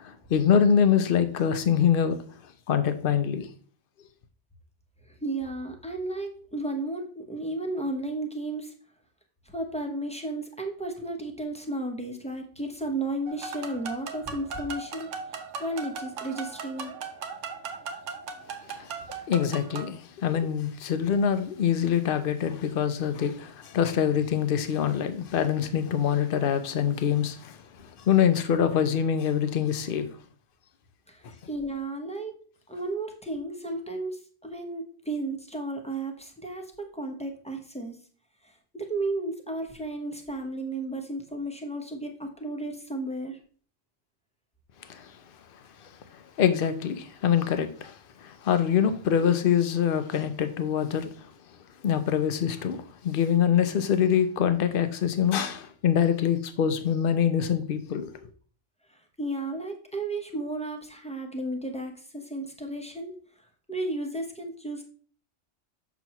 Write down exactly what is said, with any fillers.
Ignoring them is like uh, singing a contact blindly. Yeah, and like one more, even online games for permissions and personal details nowadays. Like kids unknowingly share a lot of information while regis- registering. Exactly. I mean, children are easily targeted because uh, they trust everything they see online. Parents need to monitor apps and games, you know, instead of assuming everything is safe. Yeah, like one more thing. Sometimes when we install apps, they ask for contact access. That means our friends, family members' information also get uploaded somewhere. Exactly. I mean, correct. Or, you know, privacy is uh, connected to other uh, privacies too. Giving unnecessary contact access, you know, indirectly expose many innocent people. Yeah, like I wish more apps had limited access installation where users can choose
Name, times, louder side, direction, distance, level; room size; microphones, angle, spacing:
voice 1, 0.0-2.2 2.7-3.5 18.8-18.9 19.3-27.6 28.0-30.1 44.9-45.1 46.4-51.3 51.8-58.1, left 8 dB, 50° left, 0.8 m, -24 dB
voice 2, 5.0-8.7 9.5-15.2 15.6-16.9 31.1-32.4 32.7-38.0 38.4-43.4 58.9-63.1 63.7-64.8, right 2 dB, 5° left, 0.8 m, -33 dB
sound 1, 13.3-19.9, right 5 dB, 80° right, 1.1 m, -38 dB
6.8 x 6.1 x 3.0 m
omnidirectional pair, 1.3 m